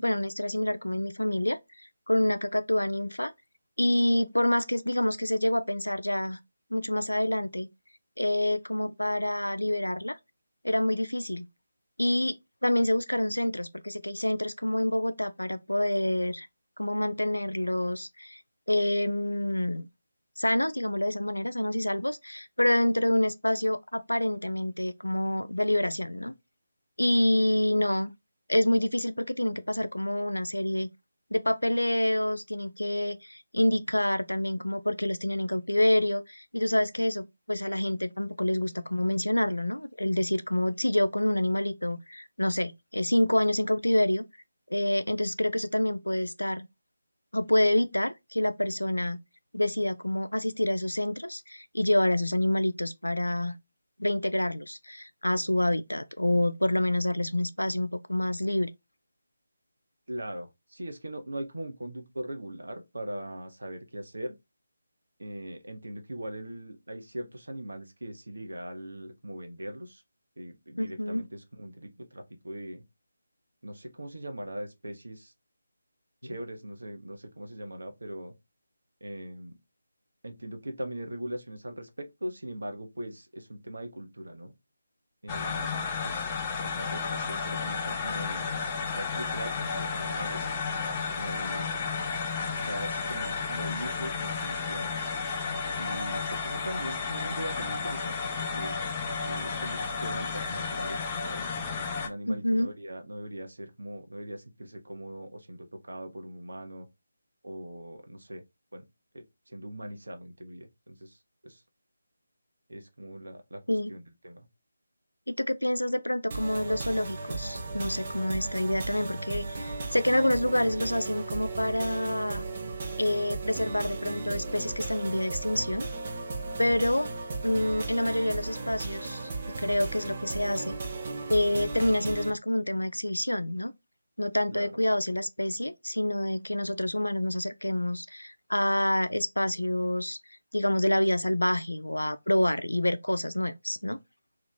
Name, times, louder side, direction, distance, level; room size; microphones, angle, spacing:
voice 1, 0.0-1.6 2.1-3.3 3.8-6.4 6.7-7.7 8.2-10.2 10.6-11.5 12.0-12.4 12.6-16.5 16.8-18.4 18.7-19.9 20.4-26.3 27.0-28.1 28.5-30.9 31.3-44.2 44.7-46.7 47.3-49.2 49.5-53.6 54.0-58.7 70.8-71.2 76.2-76.4 102.3-102.7 113.7-113.9 115.3-122.4 123.0-125.9 126.6-127.1 127.4-129.3 129.6-130.8 131.3-133.7 134.2-140.2 140.5-144.0, left 1 dB, 90° left, 0.4 m, -27 dB
voice 2, 60.1-64.4 65.2-70.0 70.4-72.8 73.6-75.3 76.2-78.3 79.0-79.6 80.2-84.5 85.2-88.5 88.8-90.5 91.2-91.9 92.5-94.9 95.8-98.7 99.2-101.5 102.0-106.9 107.4-108.4 108.7-108.8 109.1-111.6 112.7-114.5 119.0-119.3 126.5-126.8 134.5-134.8, right 1 dB, 75° right, 0.9 m, -40 dB
sound 1, 85.3-102.1, left 5 dB, 20° left, 0.5 m, -32 dB
sound 2, 116.3-132.3, right 3 dB, 35° right, 0.7 m, -36 dB
2.9 x 2.4 x 3.6 m
figure-of-eight pair, 155°, 0 cm